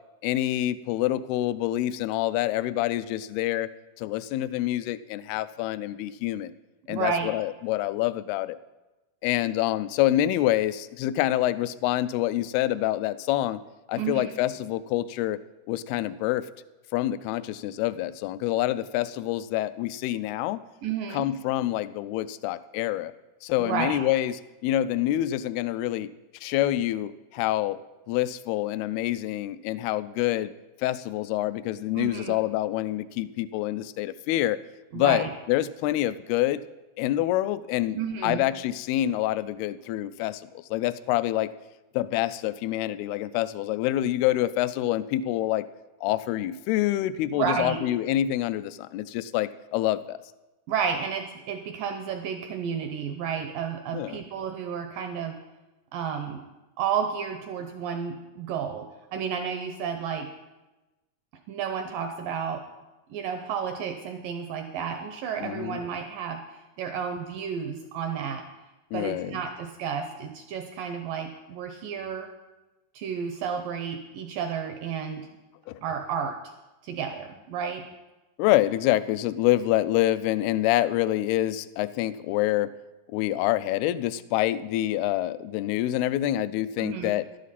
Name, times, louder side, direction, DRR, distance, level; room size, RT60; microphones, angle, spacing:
voice 1, 0.2-3.7 4.0-6.5 6.9-8.6 9.2-13.6 13.9-15.4 15.7-16.5 16.9-20.6 21.1-23.1 23.4-27.8 28.1-30.5 30.8-34.6 34.9-36.6 37.0-41.5 41.9-45.7 46.0-50.2 53.9-54.2 65.4-65.8 68.9-69.4 75.7-75.8 78.4-82.7 83.1-87.2, left 14 dB, 85° left, 15 dB, 2.3 m, -26 dB
voice 2, 6.9-7.3 14.0-14.3 20.8-21.3 23.6-24.0 32.0-32.4 34.9-35.3 37.9-38.5 47.3-47.8 50.7-55.4 55.9-56.4 56.8-60.3 61.5-62.6 63.1-66.4 66.8-68.4 68.9-72.3 72.9-75.3 75.8-76.4 76.8-77.9 86.8-87.1, right 7 dB, 85° right, 6 dB, 1.9 m, -31 dB
15.0 x 11.5 x 4.2 m, 1.1 s
omnidirectional pair, 4.8 m